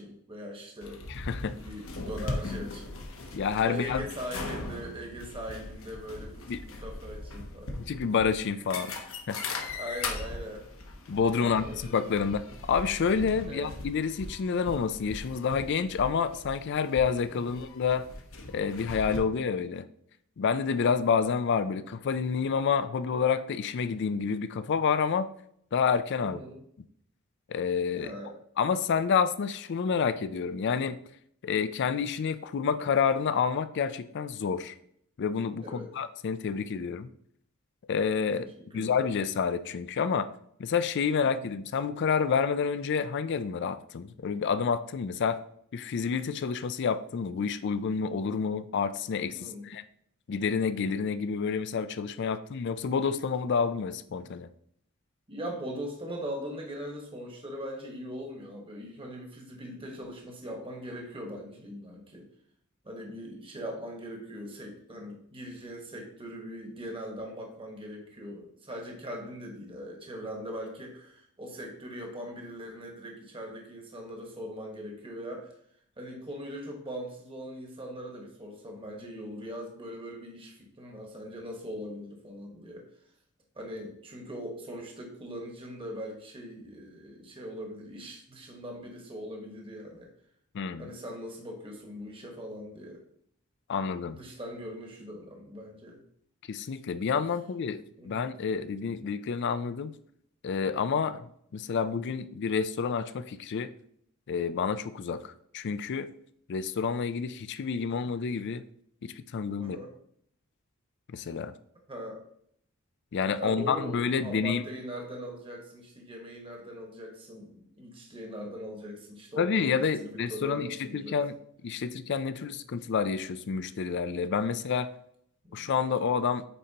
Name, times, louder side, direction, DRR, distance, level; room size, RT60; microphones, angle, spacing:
voice 1, 0.0-1.0 1.6-7.8 9.7-10.6 11.4-11.9 13.5-13.7 17.3-17.6 26.2-26.6 27.9-28.4 35.6-35.9 38.7-39.0 41.2-41.5 49.3-49.7 52.2-52.5 54.1-54.3 55.3-62.3 62.8-75.5 76.0-82.8 83.5-90.1 90.8-93.0 94.1-96.0 98.0-98.2 109.6-109.9 111.9-112.2 113.4-121.2 122.4-122.5 125.4-125.7, equal, 25° right, 1 dB, 1.2 m, -41 dB
sound 1, 0.8-19.2, left 3 dB, 75° left, 1.0 m, -39 dB
voice 2, 1.1-1.5 3.3-4.1 6.5-6.6 7.7-9.4 11.1-11.7 11.9-18.1 18.5-19.9 20.4-25.3 25.7-26.4 27.5-28.1 28.6-31.0 31.4-34.8 35.2-37.1 37.9-40.3 40.6-45.4 45.7-49.8 50.3-54.5 90.5-90.9 93.7-94.2 96.5-99.9 100.4-103.7 104.3-106.1 106.5-108.6 109.0-109.8 111.1-111.5 113.1-114.6 119.4-120.7 120.9-121.4 121.6-124.9 125.5-126.5, left 6 dB, 55° left, 13 dB, 0.4 m, -29 dB
8.5 x 4.2 x 2.8 m, 0.68 s
head